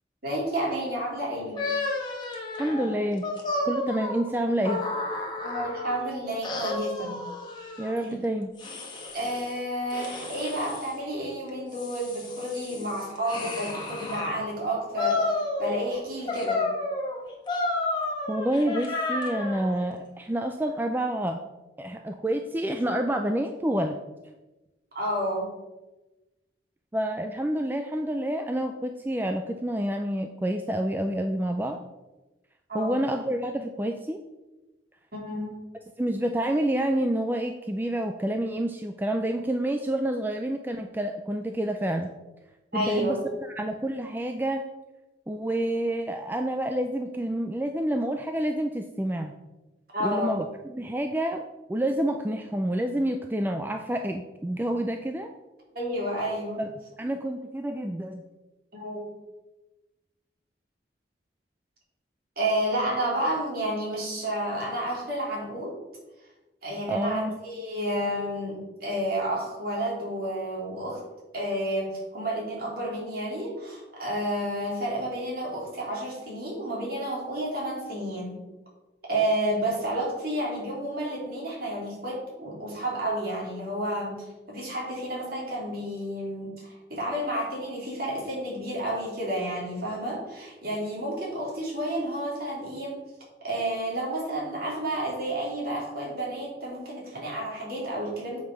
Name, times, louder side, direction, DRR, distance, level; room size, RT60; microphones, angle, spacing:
voice 1, 0.2-1.6 5.4-7.2 9.1-16.7 24.9-25.5 32.7-33.0 35.1-35.5 42.7-43.2 49.9-50.4 55.7-56.6 58.7-59.0 62.4-65.7 66.6-71.0 71.3-78.4 79.1-84.2 84.5-93.0 93.4-98.4, right 1 dB, 50° right, -4 dB, 3.3 m, -30 dB
sound 1, 1.5-6.0 6.4-8.0 8.6-9.5 9.9-10.9 11.5-14.4 15.0-15.9 16.3-19.7, left 2 dB, 25° left, 1.4 m, -31 dB
voice 2, 2.6-3.3 3.6-4.8 7.8-8.5 18.3-21.4 21.8-24.0 26.9-31.8 32.7-34.2 36.0-42.1 42.7-43.2 43.4-44.6 45.3-49.3 50.0-51.4 51.7-55.3 56.6-56.7 57.0-58.2 66.9-67.4, right 1 dB, 10° right, 5 dB, 0.4 m, -28 dB
8.1 x 5.2 x 5.6 m, 1.1 s
head